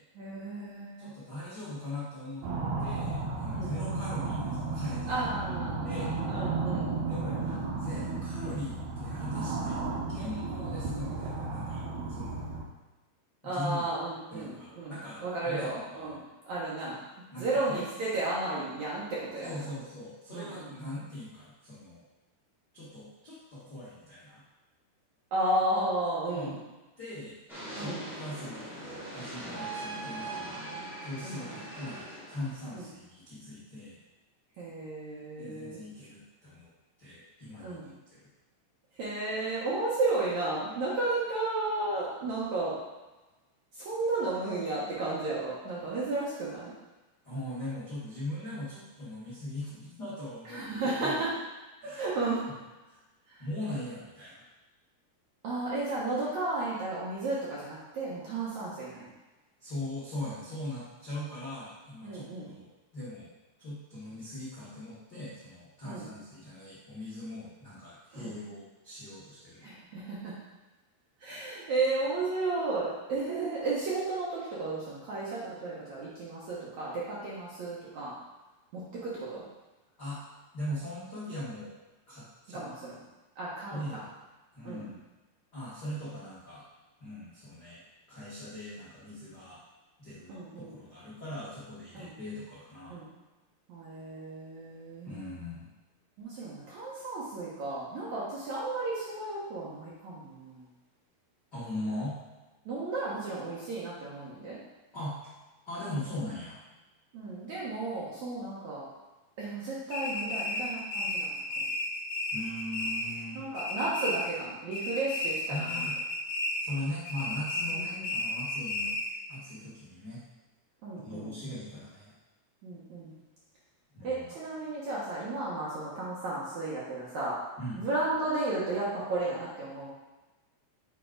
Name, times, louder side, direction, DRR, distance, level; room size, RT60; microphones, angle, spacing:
voice 1, 0.2-1.1 3.5-3.8 5.1-6.0 6.3-8.0 13.4-17.0 17.4-19.7 20.3-20.7 25.3-26.6 27.7-28.1 31.2-31.6 32.7-32.8 34.6-35.8 37.6-37.9 39.0-42.8 43.8-46.7 50.5-51.3 51.8-52.4 53.3-53.4 55.4-59.1 62.0-62.5 65.8-66.1 68.1-68.3 69.6-70.3 71.2-78.1 78.7-79.4 82.5-83.0 83.4-83.9 84.6-84.9 90.3-90.7 91.9-92.1 92.9-93.1 93.7-95.2 96.2-100.6 102.7-104.6 107.1-108.9 109.4-111.7 113.3-115.9 117.7-118.1 120.8-121.3 122.6-123.1 124.0-127.4 127.7-129.9, right 2 dB, 70° right, -7 dB, 1.8 m, -33 dB
voice 2, 1.0-2.5 2.8-5.2 5.8-6.2 7.1-9.8 10.1-12.5 13.4-13.9 14.3-16.2 17.3-17.8 19.4-22.0 22.7-24.4 26.3-26.6 27.0-27.4 27.8-28.8 29.1-30.5 31.0-34.0 35.4-36.7 37.0-37.8 38.1-38.2 47.2-50.6 51.0-51.2 51.8-52.0 52.5-52.6 52.8-53.0 53.4-54.4 59.6-63.3 63.6-69.7 80.0-80.2 80.5-81.7 82.1-82.6 83.7-84.1 84.5-85.0 85.5-86.6 87.0-87.8 88.1-89.6 90.0-93.0 95.0-95.7 101.5-102.2 104.9-105.2 105.6-106.6 112.3-113.4 115.5-115.9 116.6-119.0 119.3-120.2 121.0-122.1 123.9-124.3 127.6-127.8, left 1 dB, 90° left, -10 dB, 0.9 m, -40 dB
sound 1, 2.4-12.6, right 3 dB, 85° right, 1.5 m, -33 dB
sound 2, 27.5-32.9, right 2 dB, ahead, 0.4 m, -41 dB
sound 3, 109.9-113.3 113.5-114.5 114.7-116.8 117.1-119.2, left 2 dB, 65° left, 3.1 m, -33 dB
7.4 x 4.5 x 3.8 m, 1.1 s
omnidirectional pair, 4.7 m